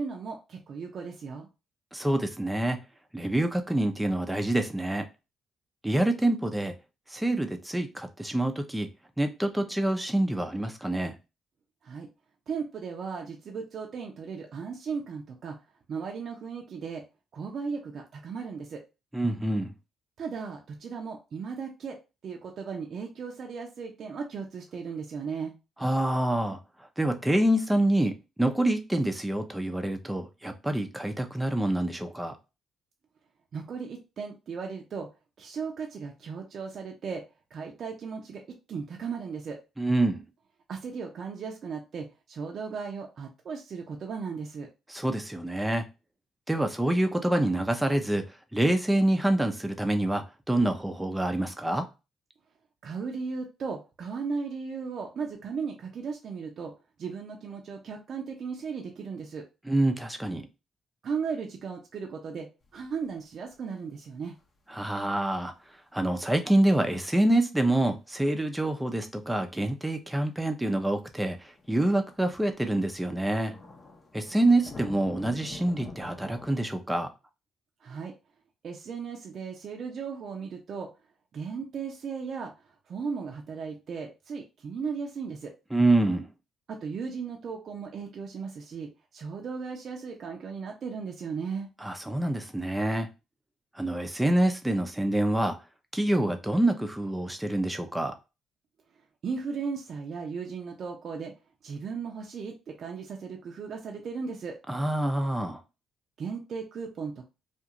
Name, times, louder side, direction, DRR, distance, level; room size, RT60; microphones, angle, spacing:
voice 1, 0.0-1.5 11.8-12.1 12.5-15.6 15.9-17.0 17.3-18.8 20.2-22.0 22.2-25.5 33.5-35.1 35.4-37.2 37.5-38.4 38.7-39.6 40.7-44.7 52.8-56.7 57.0-59.4 61.0-62.5 62.7-64.3 77.8-78.1 78.6-80.9 81.3-85.5 86.7-91.7 99.2-101.3 101.6-104.6 106.2-107.2, right 5 dB, 55° right, 1 dB, 0.5 m, -36 dB
voice 2, 1.9-2.8 3.1-5.0 5.8-6.7 7.1-8.9 9.2-11.2 19.1-19.7 25.8-26.6 27.0-32.3 39.8-40.2 44.9-45.8 46.5-48.3 48.5-51.9 59.7-60.4 64.7-65.5 65.9-73.5 74.1-77.1 85.7-86.2 91.8-93.1 93.8-95.6 95.9-98.1 104.7-105.6, right 1 dB, 10° right, 6 dB, 0.5 m, -26 dB
sound 1, 62.6-63.2 63.5-63.8 64.2-64.5 66.1-66.2 66.5-66.9 68.9-69.0 69.2-69.3 69.7-69.8 70.0-70.1 71.5-76.5, left 3 dB, 45° left, 0.7 m, -46 dB
2.4 x 2.4 x 2.9 m, 0.28 s
cardioid pair, 90°, 0 cm